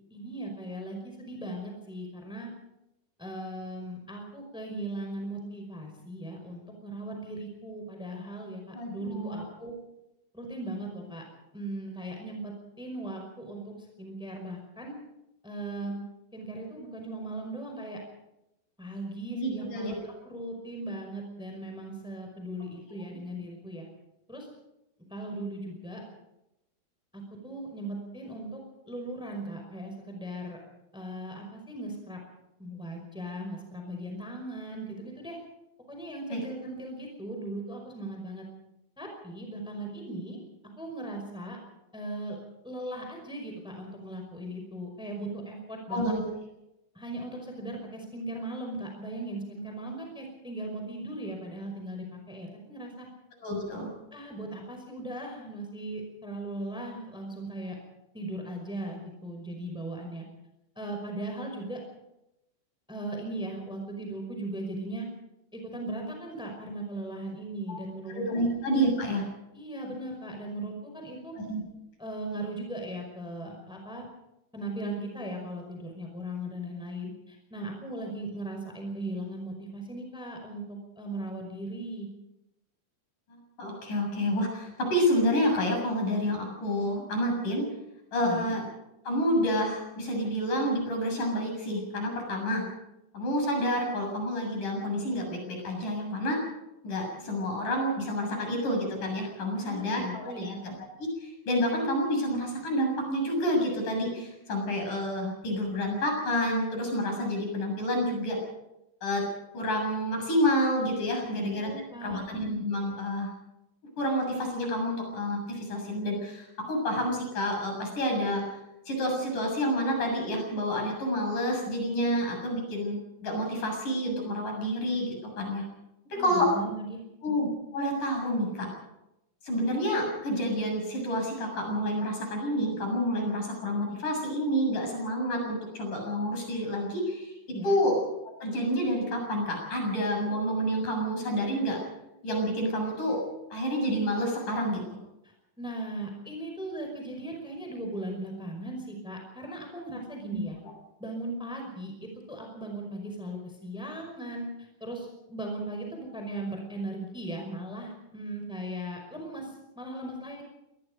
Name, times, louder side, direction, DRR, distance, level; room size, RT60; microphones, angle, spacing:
voice 1, 0.1-2.5 3.2-9.7 10.3-11.2 11.5-15.0 15.4-16.0 16.3-18.1 18.8-23.9 24.3-24.5 25.1-26.0 27.1-28.6 28.9-30.6 30.9-32.2 32.6-35.4 35.9-38.4 39.0-40.4 40.8-41.6 41.9-42.4 42.6-46.1 46.9-53.1 54.1-57.8 58.1-60.2 60.7-61.8 62.9-65.1 65.5-68.5 69.5-71.3 72.0-74.1 74.5-82.1 88.2-88.5 99.5-100.6 111.0-112.2 126.1-127.0 137.5-137.8 145.2-150.6 151.0-160.4, right 1 dB, ahead, 3 dB, 4.9 m, -38 dB
voice 2, 8.7-9.4 19.3-20.0 36.3-36.4 45.9-46.2 53.4-53.9 67.7-67.8 68.1-69.3 71.4-71.6 83.6-87.6 88.1-88.6 89.1-92.6 93.1-96.4 96.8-100.7 101.5-108.4 109.0-109.2 109.5-111.7 112.0-113.3 114.0-118.6 118.9-125.7 126.1-126.5 127.2-127.5 127.7-128.7 129.5-137.3 137.6-138.0 138.4-141.8 142.2-143.2 143.5-144.8 150.3-150.5, equal, 55° left, 1 dB, 8.7 m, -29 dB
26.5 x 19.5 x 5.3 m, 0.89 s
omnidirectional pair, 4.4 m